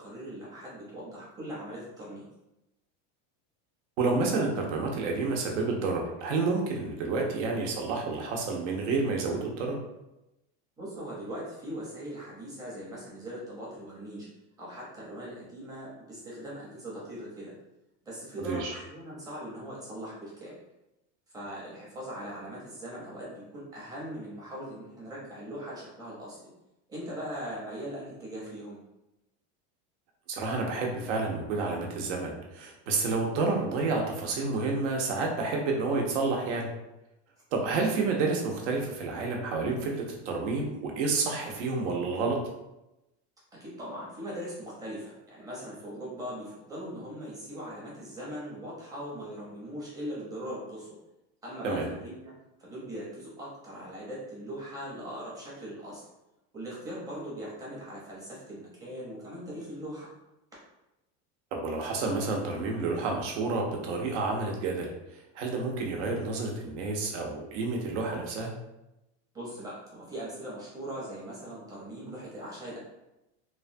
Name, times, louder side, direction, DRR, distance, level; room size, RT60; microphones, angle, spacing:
voice 1, 0.0-2.2 10.8-14.3 14.6-17.5 18.1-20.6 21.3-26.5 26.9-28.8 43.6-51.0 51.4-52.1 52.6-56.1 56.5-60.1 69.3-72.8, equal, 10° right, -6 dB, 0.6 m, -40 dB
voice 2, 4.0-9.8 18.4-18.7 30.3-36.7 37.5-42.4 51.6-51.9 61.5-68.5, right 3 dB, 80° right, 1 dB, 0.8 m, -29 dB
3.1 x 2.2 x 2.6 m, 0.93 s
supercardioid pair, 170°, 36 cm